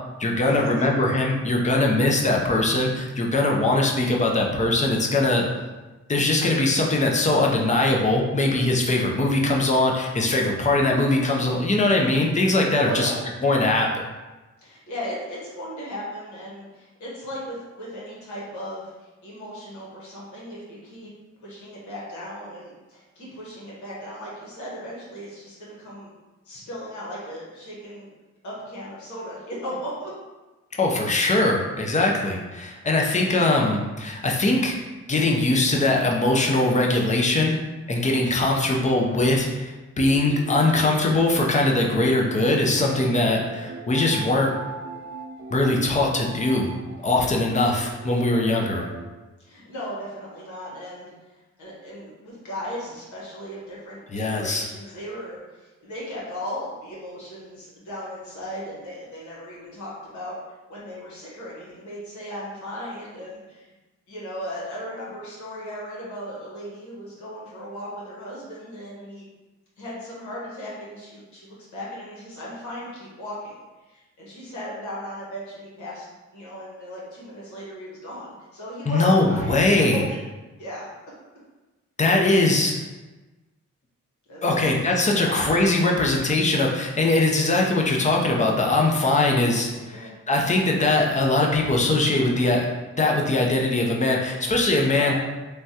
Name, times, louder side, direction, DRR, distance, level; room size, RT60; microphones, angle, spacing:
voice 1, 0.2-5.5 6.1-13.1 13.4-14.0 30.8-34.8 35.1-37.6 37.9-44.5 45.5-46.7 47.0-48.9 54.1-54.6 78.9-80.0 82.0-82.7 84.4-92.7 93.0-95.1, left 2 dB, 25° left, 0 dB, 0.6 m, -21 dB
voice 2, 7.4-7.7 12.9-13.2 14.6-21.1 21.4-26.1 26.4-28.1 28.4-30.1 38.5-38.7 47.5-47.8 48.3-48.5 49.4-51.1 51.6-60.3 60.7-63.7 64.1-69.3 69.8-76.1 76.3-80.2 80.6-80.9 84.3-84.7 85.1-85.4 89.7-90.1 94.9-95.1, equal, 80° left, -6 dB, 1.2 m, -37 dB
sound 1, 40.0-49.1, right 3 dB, 50° right, 0.5 m, -38 dB
3.2 x 2.3 x 2.8 m, 1.2 s
cardioid pair, 75°, 29 cm